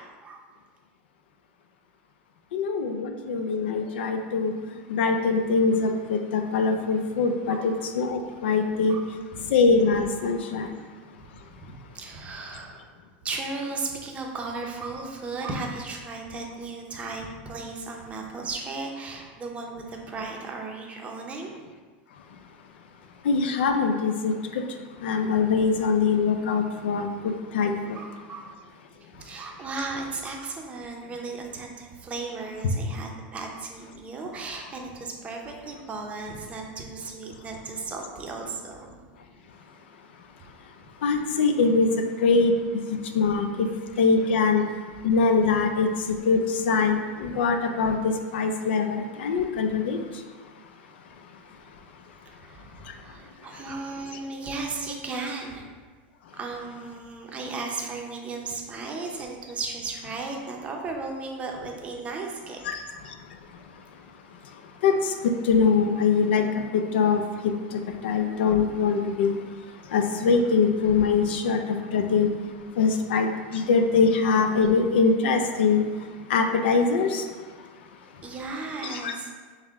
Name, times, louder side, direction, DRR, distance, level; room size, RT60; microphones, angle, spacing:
voice 1, 2.5-4.5 4.9-9.0 9.5-10.7 23.2-24.3 25.0-28.0 41.0-41.9 42.2-42.5 43.1-43.7 44.0-44.6 45.0-46.4 46.7-50.0 62.7-62.8 64.8-64.9 65.5-67.2 67.7-69.4 69.9-71.6 71.9-72.3 72.8-75.8 76.3-77.2 78.9-79.1, left 5 dB, 85° left, 5 dB, 0.5 m, -23 dB
voice 2, 11.6-12.9 13.2-21.5 27.9-28.4 29.1-38.9 40.4-40.5 47.2-47.3 52.3-55.6 56.3-62.6 78.2-79.3, right 3 dB, 20° right, 1 dB, 0.6 m, -35 dB
5.7 x 2.1 x 3.5 m, 1.4 s
supercardioid pair, 140°, 6 cm